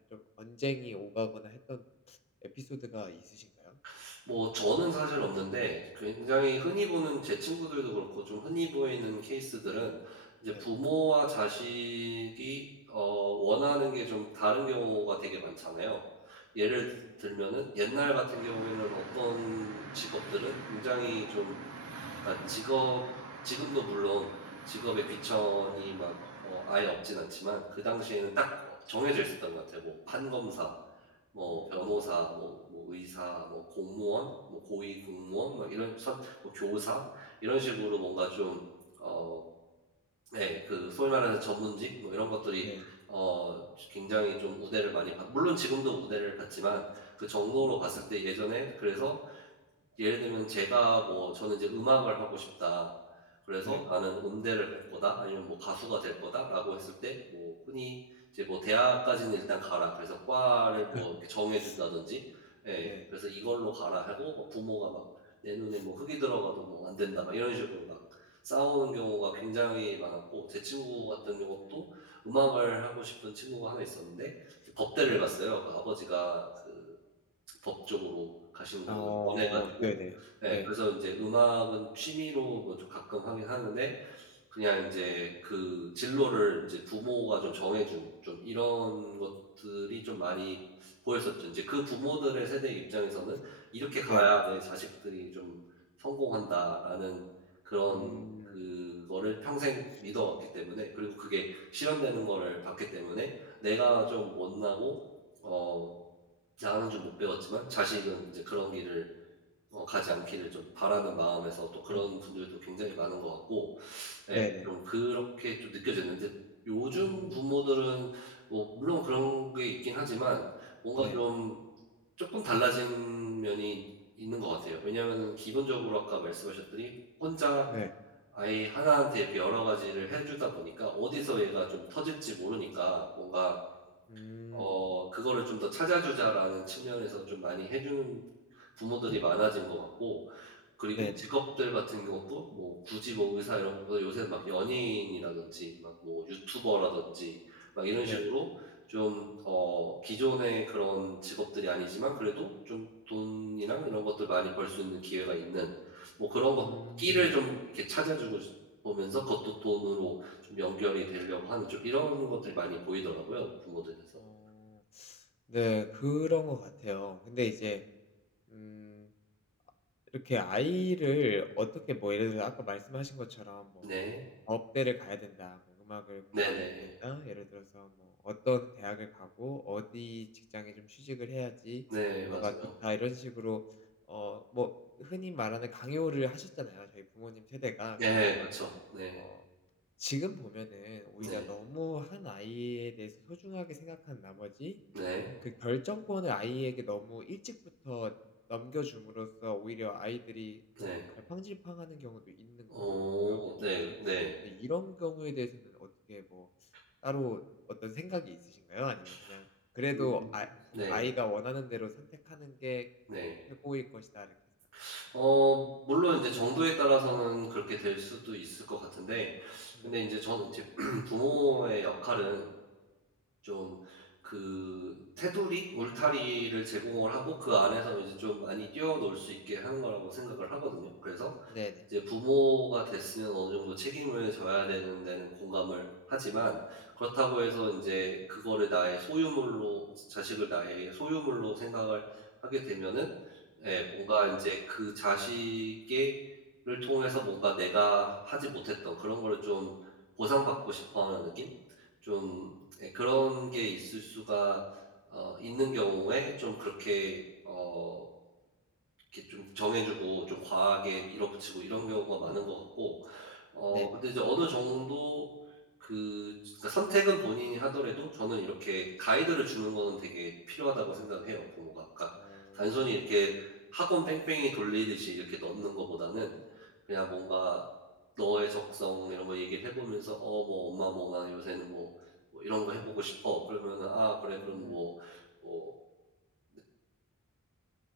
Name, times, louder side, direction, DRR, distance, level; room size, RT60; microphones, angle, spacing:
voice 1, 0.1-2.2 2.6-3.8 10.5-10.6 31.4-31.9 42.6-42.8 47.4-47.5 53.6-53.8 60.9-61.0 61.6-61.7 62.8-63.0 65.7-65.8 71.0-71.8 78.9-80.1 80.5-80.7 94.1-94.3 97.9-98.6 111.9-112.1 114.3-114.7 117.0-117.3 121.0-121.2 127.7-127.9 134.1-134.7 140.9-141.1 148.0-148.2 156.6-157.0 164.1-165.2 165.5-167.8 168.5-169.1 170.2-173.9 174.5-176.6 177.0-180.3 180.5-181.8 182.3-182.5 182.8-183.6 184.1-184.7 185.0-188.3 189.1-189.4 190.0-194.8 195.6-197.5 197.8-198.1 198.5-200.9 201.3-202.8 203.3-203.5 204.4-205.8 206.1-206.5 207.0-207.4 207.8-209.4 209.8-210.5 210.7-212.9 213.6-214.3 219.7-219.9 231.5-231.8 263.7-263.9 272.2-272.6 284.5-284.8, left 3 dB, 30° left, 10 dB, 0.8 m, -37 dB
voice 2, 3.8-21.6 22.0-23.0 23.4-26.1 26.4-30.7 31.3-38.6 39.0-39.4 40.3-49.5 50.0-52.9 53.5-57.9 58.4-65.0 65.4-68.0 68.4-77.0 77.6-78.3 78.5-79.9 80.4-89.3 89.6-95.6 96.0-97.2 97.6-98.2 98.5-105.0 105.4-105.9 106.6-109.0 109.7-116.3 116.7-121.6 122.2-123.8 124.2-126.9 127.2-127.8 128.3-133.6 134.5-138.2 138.6-148.5 148.9-156.6 157.0-158.5 158.8-164.0 173.8-174.2 176.3-176.9 181.9-182.7 188.0-189.2 191.2-191.5 194.9-195.3 200.8-201.0 202.7-204.3 209.0-209.2 210.0-210.1 210.7-211.0 213.1-213.4 214.7-222.5 223.4-231.5 231.9-246.1 246.7-249.7 250.2-251.5 252.0-252.5 252.8-254.8 255.1-258.1 259.1-265.3 265.8-277.6 278.2-281.9 282.3-285.7, right 2 dB, 75° right, -9 dB, 3.6 m, -33 dB
sound 1, 18.4-26.9, right 3 dB, 90° right, 1.7 m, -45 dB
27.5 x 11.0 x 3.0 m, 1.1 s
head